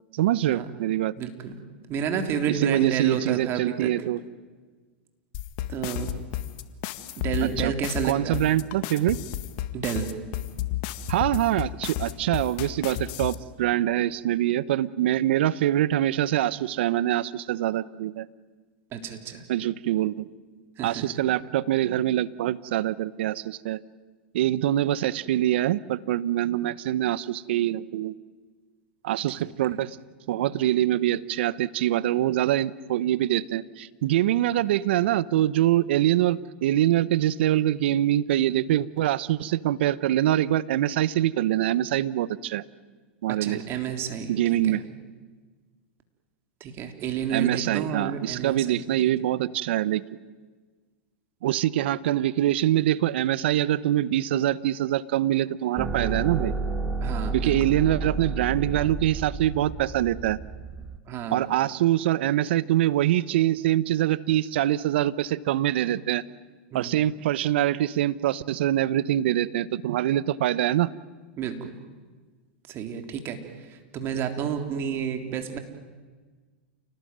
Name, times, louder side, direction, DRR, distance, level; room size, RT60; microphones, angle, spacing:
voice 1, 0.1-1.1 2.5-4.2 7.6-7.7 8.0-9.2 11.1-18.3 19.5-20.3 20.8-23.8 24.3-28.1 29.0-30.0 30.3-42.6 43.2-43.6 44.3-44.8 47.3-50.0 51.4-56.5 57.3-60.4 61.3-66.2 66.7-70.9, right 13 dB, 70° right, 19 dB, 1.0 m, -24 dB
voice 2, 1.2-1.6 1.9-3.9 5.7-6.1 7.2-8.6 9.7-10.1 18.9-19.5 20.8-21.1 29.3-29.5 29.8-29.9 43.3-44.8 46.6-48.9 57.0-57.8 61.1-61.6 66.7-67.0 71.4-71.7 72.7-75.6, right 8 dB, 40° right, 6 dB, 3.7 m, -31 dB
sound 1, 5.3-13.3, left 14 dB, 55° left, 1.8 m, -32 dB
sound 2, 55.8-61.0, right 3 dB, 10° right, 2.5 m, -31 dB
28.5 x 19.0 x 9.5 m, 1.4 s
hypercardioid pair, 110°, 6 cm